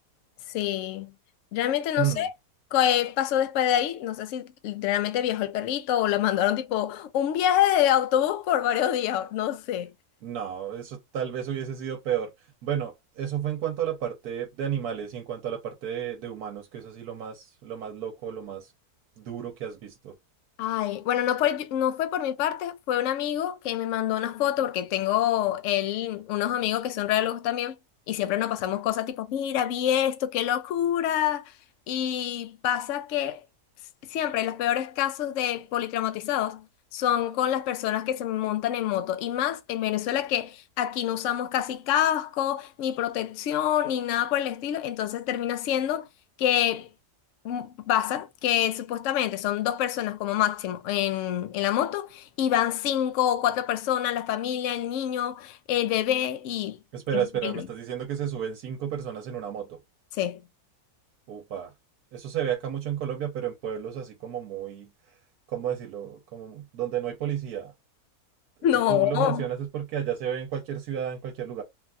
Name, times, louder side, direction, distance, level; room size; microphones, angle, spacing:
voice 1, 0.5-1.1 1.5-2.3 2.7-9.9 20.6-27.8 28.1-31.4 31.9-33.4 34.1-36.6 36.9-46.1 46.4-46.9 47.4-56.8 57.1-57.6 60.2-60.4 68.6-69.5, left 11 dB, 70° left, 0.8 m, -26 dB
voice 2, 2.0-2.3 10.2-12.3 12.6-18.7 19.2-20.1 56.9-59.8 61.3-61.7 62.1-64.9 65.5-67.7 68.6-71.6, right 9 dB, 85° right, 1.2 m, -32 dB
3.1 x 2.4 x 2.3 m
omnidirectional pair, 1.6 m